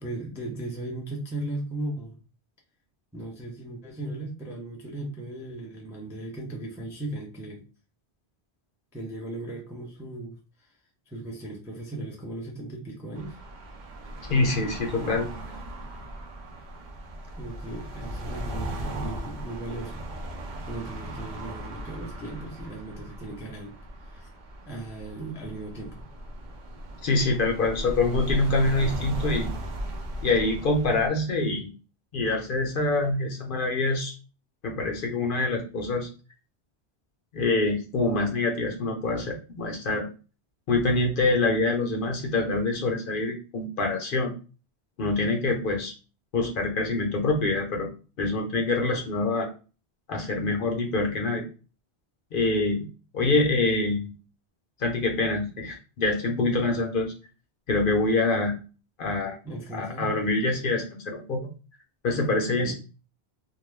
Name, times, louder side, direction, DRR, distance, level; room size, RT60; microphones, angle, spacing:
voice 1, 0.0-2.2 3.1-7.6 8.9-10.7 11.1-13.4 15.0-15.2 17.4-20.1 20.6-23.8 24.0-24.3 24.7-26.1 59.4-60.2 62.6-62.7, right 2 dB, 5° right, -3 dB, 0.3 m, -37 dB
sound 1, 13.1-31.1, right 1 dB, 55° right, 0.6 m, -37 dB
voice 2, 14.3-15.3 27.0-29.5 30.2-31.7 32.1-34.1 34.6-36.1 37.3-40.0 40.7-44.3 45.0-45.9 46.3-47.9 48.2-49.5 50.1-51.4 52.3-52.9 53.1-54.1 54.8-57.1 57.7-58.6 59.0-59.4 59.7-61.5 62.0-62.7, left 2 dB, 60° left, 2 dB, 0.7 m, -25 dB
2.3 x 2.2 x 3.1 m, 0.35 s
omnidirectional pair, 1.1 m